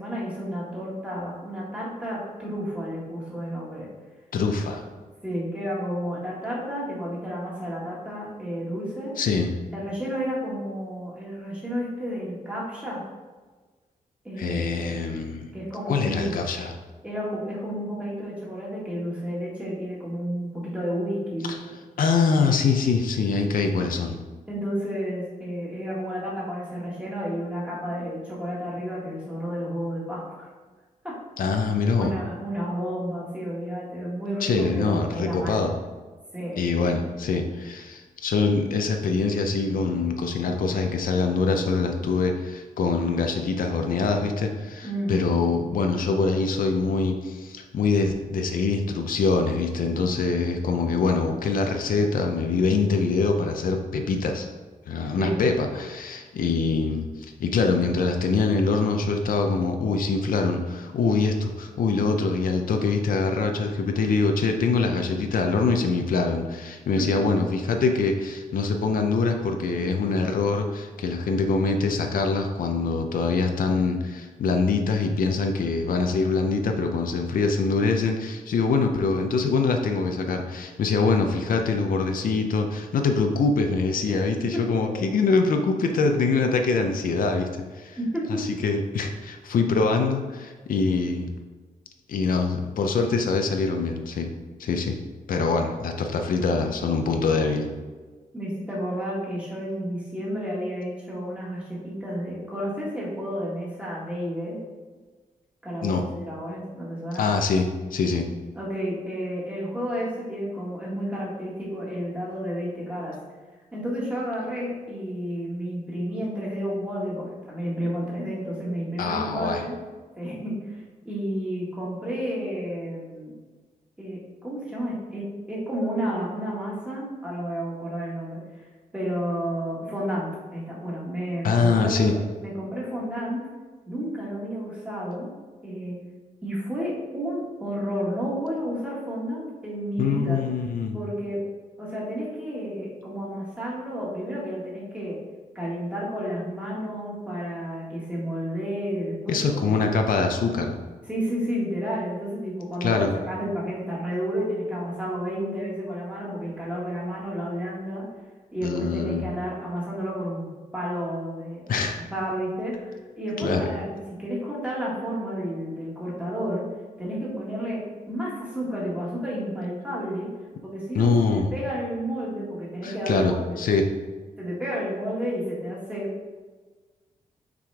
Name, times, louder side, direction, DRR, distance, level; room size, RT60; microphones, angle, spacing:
voice 1, 0.0-3.9 4.6-4.8 5.2-9.1 9.7-13.0 14.2-15.1 15.5-16.4 17.0-21.8 24.5-30.5 31.0-31.2 31.9-35.7 36.3-36.9 44.8-45.3 55.2-55.4 62.0-62.1 67.1-67.4 84.5-84.6 88.0-88.4 98.3-104.6 105.6-107.2 108.6-113.2 113.7-119.8 120.2-123.3 124.0-128.4 128.9-133.5 133.9-135.3 135.6-136.0 136.4-140.4 140.9-141.4 141.8-145.2 145.6-149.4 149.6-149.8 151.1-158.1 158.5-162.8 163.2-166.7 167.0-170.3 170.6-173.4 174.4-176.1, equal, 10° right, -6 dB, 1.8 m, -31 dB
voice 2, 4.3-4.8 9.2-9.5 14.4-15.5 15.9-16.7 21.5-21.6 22.0-24.2 31.4-32.1 34.4-35.7 36.6-54.5 54.9-88.0 88.3-91.3 92.1-94.3 94.6-95.0 95.3-97.7 105.8-106.0 107.1-108.3 119.0-119.6 131.4-132.1 140.0-141.0 149.3-150.8 152.8-153.1 158.6-159.3 161.7-162.0 163.4-163.6 170.9-171.5 172.8-173.9, left 4 dB, 80° left, 5 dB, 0.6 m, -24 dB
6.0 x 4.9 x 3.5 m, 1.3 s
wide cardioid pair, 165°, 14 cm